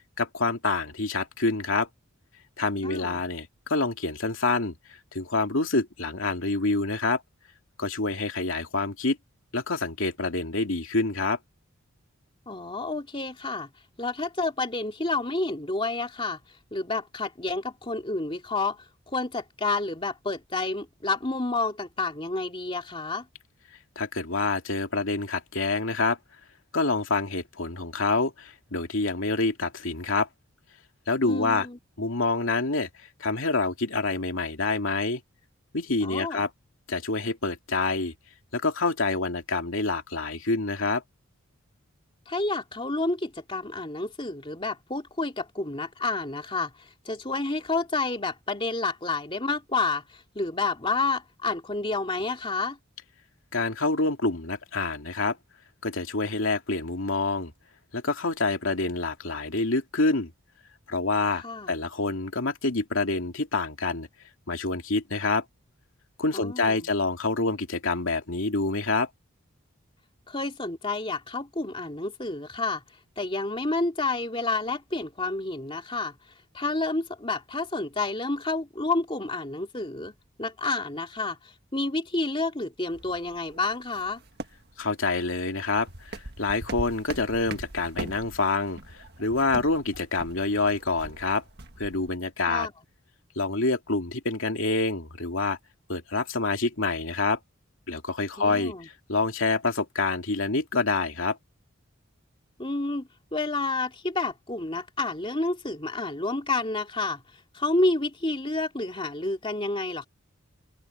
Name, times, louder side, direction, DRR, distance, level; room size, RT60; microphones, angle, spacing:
voice 1, 0.2-1.9 2.6-4.8 5.1-7.2 7.8-9.2 9.5-11.4 24.0-26.2 26.7-30.3 31.1-31.7 32.0-32.9 33.2-35.2 35.7-36.5 36.9-38.1 38.5-41.0 53.5-55.4 55.8-57.5 57.9-60.3 60.9-64.1 64.5-65.4 66.2-69.1 84.8-91.4 91.8-92.7 93.4-95.6 95.9-97.4 97.9-101.4, left 3 dB, 75° left, 2.5 m, -27 dB
voice 2, 2.8-3.2 12.5-13.7 14.0-16.4 16.7-23.3 31.2-31.8 36.0-36.5 42.3-52.8 61.4-61.7 66.3-66.9 70.3-72.8 73.2-76.2 76.5-81.4 81.7-84.2 92.5-92.7 98.4-98.9 102.6-107.2 107.5-110.1, left 3 dB, 25° left, 2.8 m, -29 dB
sound 1, 82.9-92.1, right 2 dB, 50° right, 1.7 m, -42 dB
open air
head